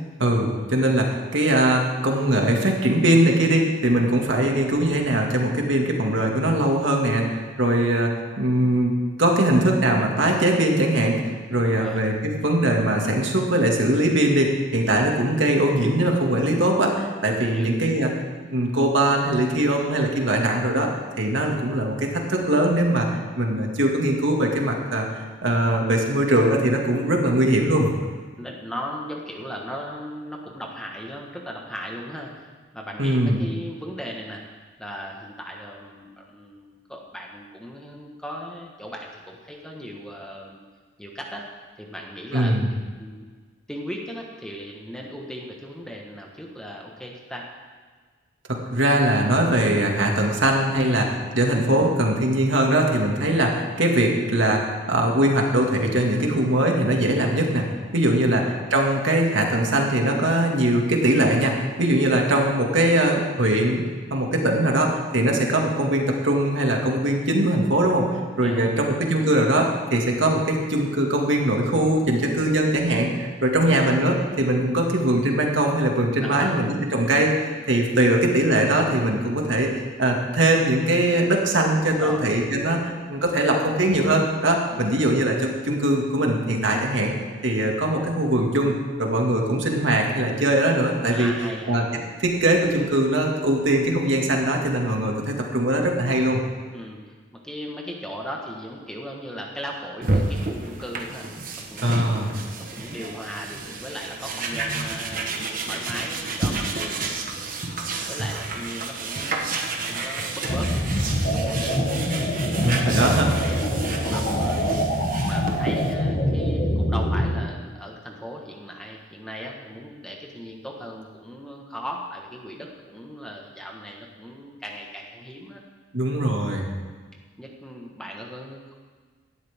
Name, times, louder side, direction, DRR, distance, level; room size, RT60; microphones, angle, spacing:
voice 1, 0.2-18.1 18.5-20.9 21.2-27.9 33.0-33.4 42.3-42.7 48.5-57.7 57.9-58.5 58.7-63.8 64.1-68.1 68.4-87.1 87.4-88.7 89.0-91.3 91.7-96.4 101.8-102.3 112.6-113.7 125.9-126.7, right 1 dB, 80° right, 1 dB, 2.2 m, -21 dB
voice 2, 11.6-12.0 17.3-17.8 26.9-27.2 28.4-34.4 34.8-40.6 41.0-41.5 41.8-43.3 43.7-47.5 58.2-58.6 68.4-69.0 76.2-76.6 81.8-82.3 84.7-85.0 91.1-91.9 96.7-97.0 97.4-101.3 101.7-102.2 102.6-107.6 108.1-109.5 109.8-111.9 112.5-112.8 113.5-113.6 114.1-125.6 127.4-128.7, equal, 5° left, -1 dB, 1.5 m, -37 dB
sound 1, 100.0-115.9, right 3 dB, 45° right, 1.3 m, -30 dB
sound 2, 110.5-117.3, equal, 45° left, 2.6 m, -24 dB
17.5 x 12.5 x 3.7 m, 1.5 s
head